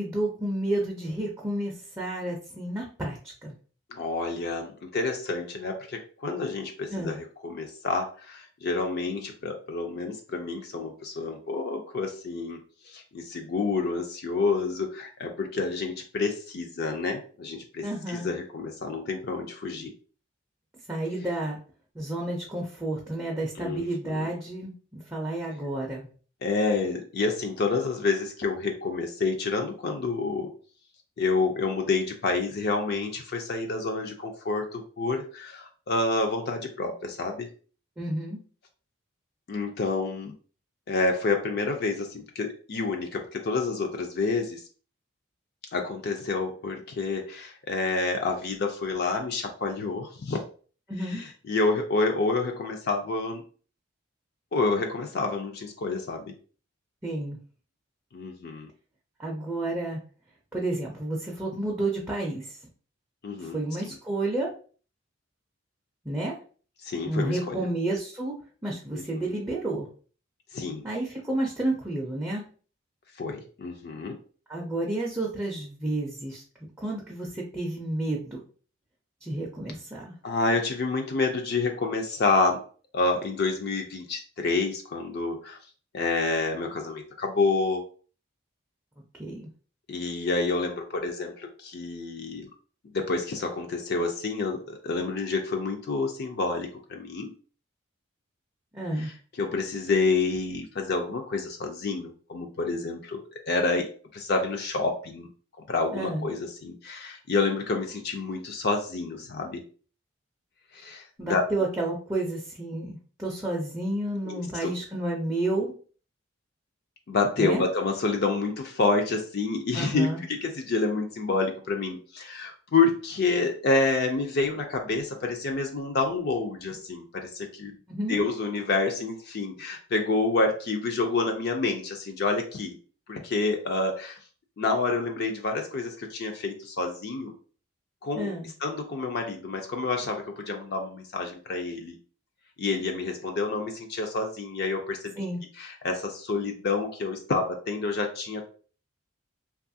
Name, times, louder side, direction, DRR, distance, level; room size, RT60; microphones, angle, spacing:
voice 1, 0.0-3.5 6.9-7.2 17.8-18.3 20.9-21.6 22.0-26.1 38.0-38.4 50.9-51.2 57.0-57.4 59.2-60.0 60.5-62.5 63.4-64.5 66.1-66.4 67.1-69.9 70.8-72.4 74.5-76.4 76.8-78.4 79.2-80.1 89.2-89.5 98.7-99.1 105.9-106.2 111.2-115.7 117.4-117.6 119.7-120.2 127.9-128.2 138.2-138.5 145.2-145.4, right 1 dB, 10° right, -3 dB, 0.4 m, -30 dB
voice 2, 3.9-12.6 12.8-19.9 23.6-24.3 26.4-30.5 31.2-37.5 39.5-40.3 40.9-44.6 45.7-50.4 51.0-53.4 54.5-56.3 58.1-58.7 63.2-63.6 63.9-64.0 66.8-67.7 68.9-69.3 70.5-70.8 73.2-74.2 80.2-82.6 82.9-85.6 85.9-87.8 89.9-92.5 92.9-97.3 99.0-105.3 105.6-109.6 110.7-111.4 114.2-114.7 117.1-127.7 128.1-132.8 133.1-134.2 134.6-137.3 138.0-138.3 138.6-142.0 142.6-145.2 145.6-148.4, left 3 dB, 50° left, 3 dB, 0.4 m, -28 dB
2.9 x 2.3 x 2.6 m, 0.40 s
head